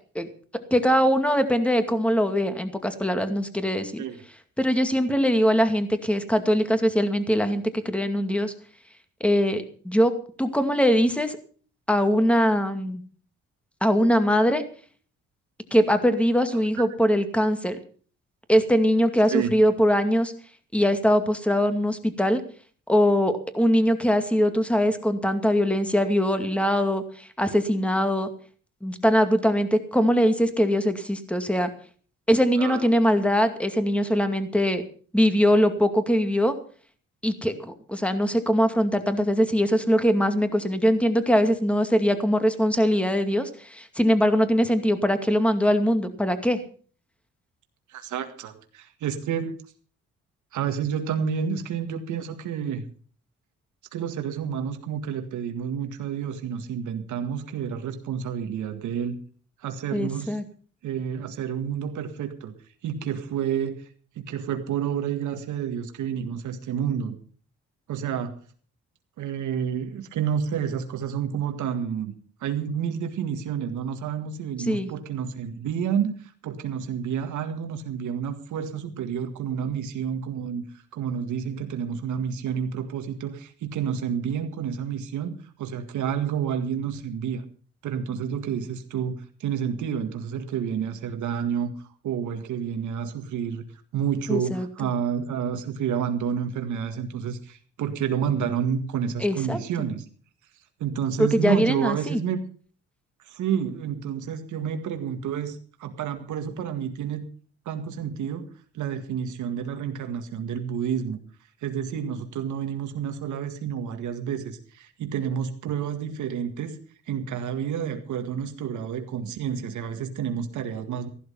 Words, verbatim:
eh, que cada uno depende de cómo lo vea, en pocas palabras nos quiere decir. Mm, Pero yo siempre le digo a la gente que es católica especialmente y la gente que cree en un Dios, eh, yo, ¿tú cómo le dices a una, a una madre que ha perdido a su hijo por el cáncer? Este niño que ha sí, sufrido por años y ha estado postrado en un hospital, o un niño que ha sido, tú sabes, con tanta violencia, violado, asesinado, tan abruptamente, ¿cómo le dices que Dios existe? O sea, ese niño no tiene maldad, ese niño solamente vivió lo poco que vivió y que, o sea, no sé cómo afrontar tantas veces y eso es lo que más me cuestiona. Yo entiendo que a veces no sería como responsabilidad de Dios, sin embargo, no tiene sentido. ¿Para qué lo mandó al mundo? ¿Para qué? exacto. Es que a veces yo también, es que yo pienso que es que los seres humanos como que le pedimos mucho a Dios y nos inventamos que era responsabilidad de Él hacernos, Exacto. eh, hacer un mundo perfecto y que fue, y que fue por obra y gracia de Dios que vinimos a este mundo. O sea, eh, es que no sé, esas cosas son como tan... Hay mil definiciones, ¿no? No sabemos si venimos Sí, porque nos envían, porque nos envía algo, nos envía una fuerza superior con una misión, como, como nos dicen que tenemos una misión y un propósito, y que nos envían con esa misión, o sea que algo o alguien nos envía. Pero entonces lo que dices tú tiene sentido. Entonces el que viene a hacer daño o el que viene a sufrir mucho, exacto. a, a sufrir abandono, enfermedades, entonces ¿por qué lo mandaron con esas Exacto. condiciones? Porque Entonces, ya no, vienen yo a veces así. me, sí, entonces yo me pregunto es, ah, para, por eso para mí tiene tanto sentido la definición de la reencarnación del budismo. Es decir, nosotros no venimos una sola vez, sino varias veces y tenemos pruebas diferentes en cada vida de acuerdo a nuestro grado de conciencia. O sea, a veces tenemos tareas más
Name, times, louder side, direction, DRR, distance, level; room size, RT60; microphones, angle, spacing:
voice 1, 0.7-4.0 4.6-8.5 9.2-10.1 10.4-11.4 11.9-13.0 13.8-14.6 15.7-17.8 18.5-20.3 20.7-22.4 22.9-28.3 28.8-31.7 32.3-34.8 35.1-36.5 37.2-46.6 59.9-60.4 74.6-74.9 94.3-94.7 99.2-99.6 101.2-102.2, equal, 5° left, 8 dB, 2.2 m, -22 dB
voice 2, 32.6-32.9 47.9-49.6 50.5-52.8 53.9-59.2 59.6-60.4 60.8-62.5 62.8-63.9 64.2-67.2 67.9-68.4 69.2-80.6 80.9-87.4 87.8-93.6 93.9-100.1 100.8-102.4 103.2-107.3 107.7-108.5 108.7-111.2 111.6-116.8 117.1-121.1, right 8 dB, 75° right, 6 dB, 1.9 m, -29 dB
15.0 x 12.0 x 5.6 m, 0.43 s
cardioid pair, 90°, 30 cm